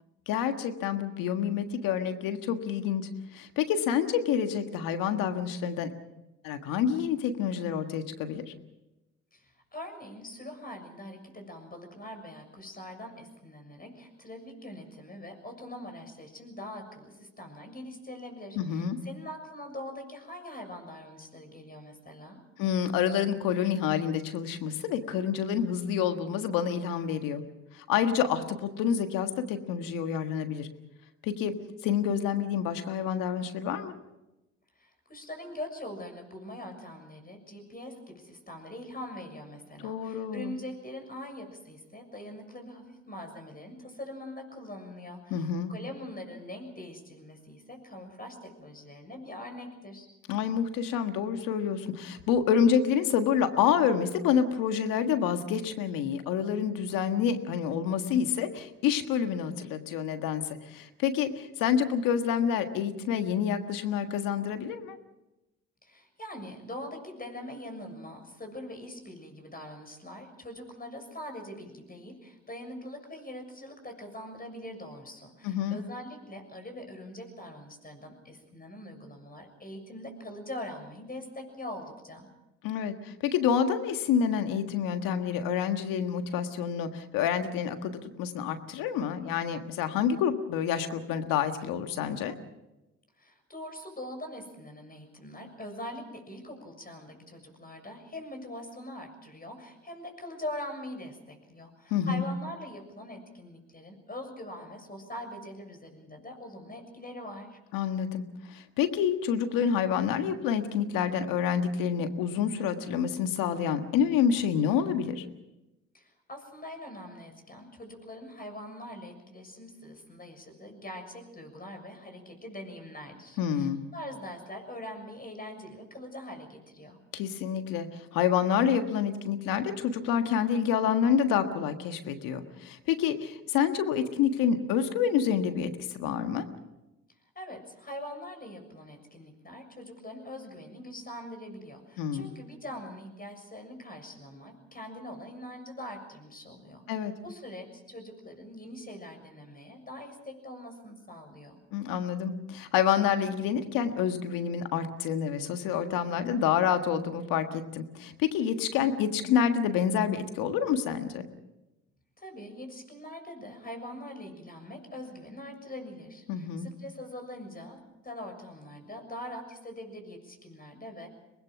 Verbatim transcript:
Gerçekten bu biyomimetik örnekleri çok ilginç. Peki sence gelecekte hayvan davranışlarından hangi yeni teknolojiler ortaya çıkabilir? Örneğin sürü halinde hareket eden balıklar veya kuşlardan esinlenerek trafik yönetimi ve otonom araçlar için daha akıllı sistemler geliştirilebilir. Hı hı. Senin aklına doğadaki hangi hayvan davranışları geliyor mesela? Hımm, arıların koloni halinde çalışması ve karıncaların hızlı yol bulması bana ilham veriyor. Ayrıca ahtapotların zekâsı da teknolojiye uyarlanabilir. Peki senin gözlemlediğin başka hayvan davranışları var mı? Kuşların göç yollarını bulma yöntemleri G P S gibi sistemlere ilham veriyor mesela. Doğru. Örümceklerin ağ yapısı ise dayanıklı ve hafif malzemelerin tasarımında kullanılıyor. Hı hı. Kalemunların renk değiştirmesi ise kamuflaj teknolojilerine bir örnektir. Ay, muhteşem, doğru söylüyorsun. Bu örümceklerin sabırla ağ örmesi bana projelerde vazgeçmemeyi, araların düzenli, hani, olması ise iş bölümünü hatırlatıyor nedense. Peki sence bu gözlemler eğitime yeni yaklaşımlar kazandırabilir mi? Yani doğadaki deneme yanılma, sabır ve işbirliği gibi davranışlar çocuklara sadece bilgi değil, dayanıklılık ve yaratıcılık da kazandırabilir doğrusu. Hı hı. Özellikle arı ve örümcek davranışlarından esinlenen uygulamalar eğitimde kalıcı öğrenmeyi destekliyor oldukça. Evet. Peki doğadan esinlenen eğitim yöntemleri öğrencilerin motivasyonunu ve öğrendiklerini akılda tutmasını arttırır mı? Yani mesela hangi grup, böyle, yaş gruplarında daha etkili olur sence? Doğrusu doğadan esinlenen eğitimler özellikle ilkokul çağındaki çocuklarda hem motivasyonu arttırıyor hem de kalıcı öğrenmeyi destekliyor. Hı hı. Hayvanlarla yapılan etkinliklerin özgüven ve sosyal beceriler üzerinde de olumlu etkileri var. Anladım. Peki çocukların hayvanlarla yapılan etkinliklerden öğrendiklerini uzun süre hatırlamasını sağlayan en önemli şey ne olabilir? Aslında en önemli etken çocukların hayvanlarla etkileşim sırasında yaşadığı gerçek duygular ve hareketli deneyimlerdir. Bu Hımm, tarz dersler öğrenmeyi eğlenceli ve kalıcı hale getiriyor. kesinlikle. Hayvanlarla yapılan etkinliklerde çocuklar kendi ilgi alanlarını da daha kolay keşfediyor. Peki sence bu etkinliklerin özgüven üzerinde bir etkisi var mı? Evet, hayvanlarla yapılan etkinlikler çocukların özgüvenini güçlendirebiliyor. Çünkü Hımm, bir canlının ihtiyaçlarını karşılamak kendine olan inancı da arttırmış oluyor. evet. Bu süreç çocukların yeni şeyler denemeye daha istekli olmasını sağlıyor. Hımm, anladım. Hayvanlarla ilgilenirken özgüvenimin arttığını ve sosyal ortamlarda daha rahat olduğumu fark ettim. Peki yetişken yetişkinlerde de benzer bir etki olur mu sence? Tabii yetişkinlerde de hayvanlarla ilgilenmek özgüveni artırabilir. Hı hı. Stres azalınca sosyal ortamlarda daha rahat hissedebilir yetişkinlerde ve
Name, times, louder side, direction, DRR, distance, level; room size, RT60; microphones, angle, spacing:
voice 1, 0.3-5.9 6.4-8.4 18.5-19.0 22.6-27.4 27.7-30.7 31.2-31.5 31.8-33.9 39.8-40.5 45.3-45.7 50.3-65.0 75.4-75.8 82.6-92.3 101.9-102.3 107.7-108.2 108.5-115.3 123.4-123.8 127.1-136.4 142.0-142.3 146.9-147.1 151.7-161.3 166.3-166.7, left 8 dB, 80° left, 8 dB, 1.6 m, -28 dB
voice 2, 9.3-22.4 34.8-50.1 65.8-82.3 93.2-107.6 115.9-127.0 137.4-151.6 162.2-171.1, left 1 dB, 25° left, 6 dB, 7.1 m, -43 dB
24.0 x 20.0 x 6.0 m, 0.97 s
hypercardioid pair, 55°, 33 cm